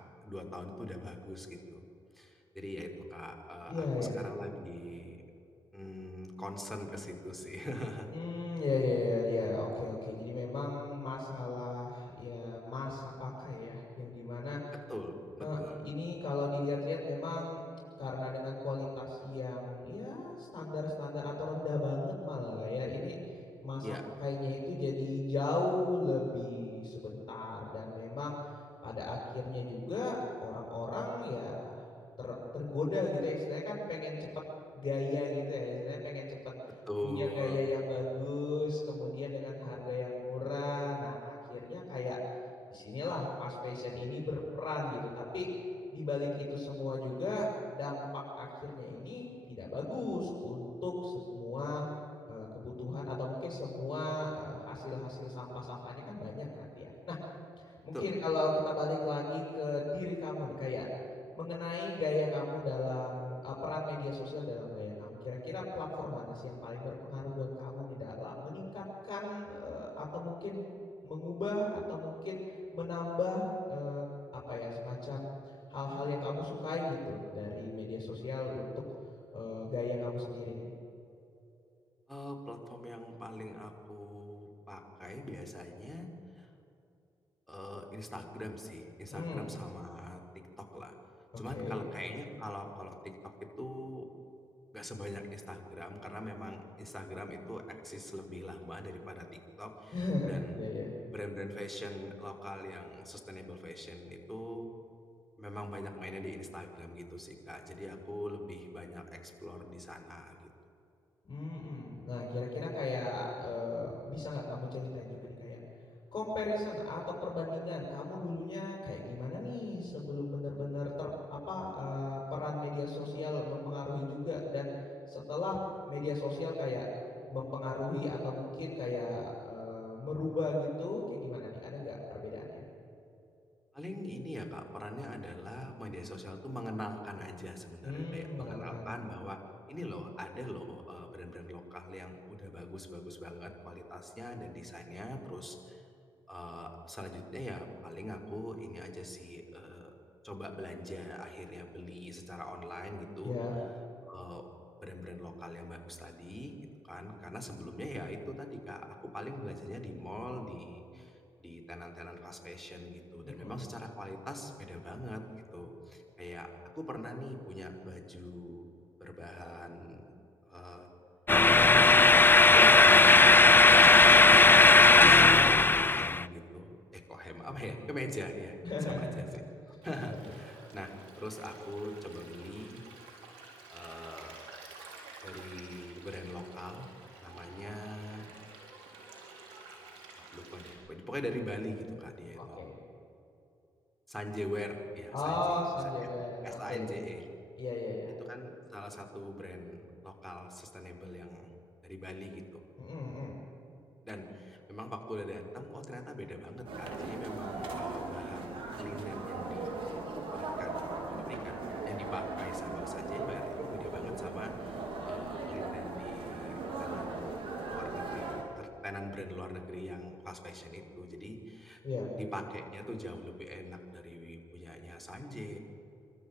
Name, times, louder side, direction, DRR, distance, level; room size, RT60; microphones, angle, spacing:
voice 1, 0.0-1.8 2.1-5.2 5.7-8.1 14.9-15.8 23.8-24.0 36.9-37.6 57.9-58.1 82.1-86.1 86.3-86.5 87.5-90.2 90.6-90.9 91.4-93.0 93.6-94.1 94.7-99.3 99.6-100.0 100.2-100.6 101.1-104.7 105.4-110.5 133.7-139.4 139.7-145.9 146.3-149.9 150.2-153.4 153.6-153.7 154.1-154.4 154.8-156.5 156.8-158.9 159.1-166.5 166.7-168.7 169.0-170.1 170.5-170.9 171.6-172.1 172.5-179.2 179.7-180.9 181.2-182.8 183.7-184.4 185.2-186.9 187.2-188.3 190.2-192.6 194.1-195.6 196.4-197.3 198.3-201.5 201.8-202.6 204.0-209.7 210.3-217.3 217.6-218.3 218.6-221.8 222.1-225.6, left 1 dB, ahead, 1 dB, 5.4 m, -43 dB
voice 2, 3.7-4.2 8.1-14.6 15.4-17.6 18.0-23.2 23.6-23.9 24.2-31.8 32.2-34.4 34.7-36.5 37.0-42.4 42.7-45.5 45.9-51.9 52.3-57.2 57.6-60.9 61.3-70.7 71.0-74.0 74.5-78.7 79.3-80.7 89.1-89.4 91.5-91.8 99.9-100.9 111.2-115.6 116.1-124.7 125.1-125.6 125.9-126.9 127.3-132.6 137.8-138.9 153.2-153.6 163.2-163.6 172.5-172.7 178.6-179.2 192.3-192.8 195.1-196.9 197.6-198.1 202.8-203.4 221.8-222.1, left 2 dB, 50° left, -3 dB, 6.5 m, -37 dB
sound 1, 171.3-176.2, left 3 dB, 20° left, 0.6 m, -18 dB
Stream, 179.8-190.7, right 3 dB, 90° right, 4.1 m, -51 dB
sound 2, 206.6-218.4, right 3 dB, 70° right, 4.0 m, -39 dB
26.5 x 13.5 x 9.2 m, 2.7 s
supercardioid pair, 50°, 9 cm